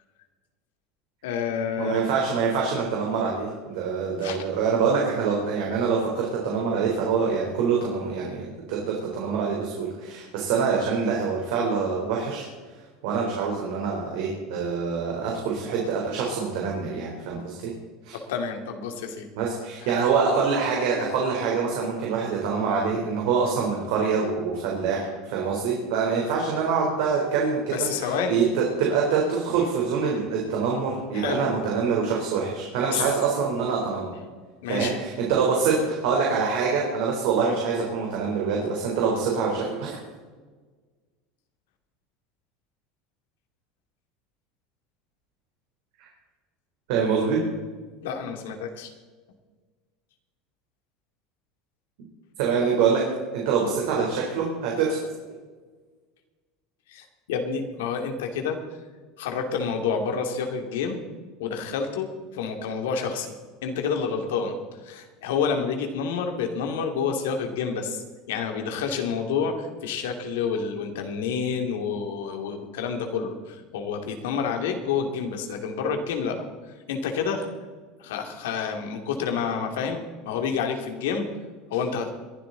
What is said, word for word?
هو ما آه ينفعش ما ينفعش نتنمر عليه. ده ده, ده انا بقول لك احنا لو يعني انا لو فكرت اتنمر عليه فهو يعني كله تنمر، يعني تقدر تتنمر عليه بسهوله. بس انا عشان لا هو الفعل وحش، وانا مش عاوز ان انا ايه آه، ادخل في حته ابقى شخص متنمر، يعني فاهم قصدي؟ طب تمام، طب بص يا سيدي. بس يعني هو اقل حاجه اقل حاجه مثلا ممكن الواحد يتنمر عليه ان هو اصلا من قريه وفلاح، فاهم قصدي؟ فما ينفعش ان انا اقعد بقى اتكلم كده بس ثواني. ي- ت- تبقى ت- تدخل في زون ال- التنمر، يبقى حلو. انا متنمر وشخص وحش. انا مش عايز اصلا ان انا اتنمر، فاهم؟ ماشي. انت لو بصيت هقول لك على حاجه، انا بس والله مش عايز اكون متنمر بجد، بس انت لو بصيت على شكل فاهم قصدي؟ لا انا ما سمعتكش. سامعني؟ بقول لك انت لو بصيت على شكله هتفهم. يا ابني ما هو انت كده خرجت الموضوع بره سياق الجيم ودخلته في مو- كموضوع شخصي. انت كده اللي غلطان. هو لما بيجي يتنمر بيتنمر جوه سياق الجيم بس، يعني ما بيدخلش الموضوع في الشكل وال... وانت منين و... و- والكلام ده كله. هو بيتنمر عليك جوه الجيم بس، لكن بره الجيم لا. انت كده خ... خ... من كتر ما ما فاهم، ما هو بيجي عليك في الجيم. هو انت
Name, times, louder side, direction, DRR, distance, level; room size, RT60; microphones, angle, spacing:
voice 1, 1.2-2.0 4.2-4.4 18.1-19.3 19.8-19.9 27.7-28.4 31.1-31.6 32.9-33.1 34.6-35.0 48.0-48.9 56.9-58.6 59.2-61.0 61.4-63.3 63.6-64.6 64.8-76.5 76.9-77.5 78.0-81.3 81.7-82.1, left 6 dB, 90° left, 4 dB, 2.4 m, -29 dB
voice 2, 1.8-12.4 13.0-17.7 18.0-18.2 19.4-34.1 34.7-40.0 46.9-47.4 52.4-53.1 53.3-55.0, right 5 dB, 75° right, -1 dB, 3.7 m, -25 dB
21.5 x 12.0 x 4.0 m, 1.4 s
supercardioid pair, 120°, 0 cm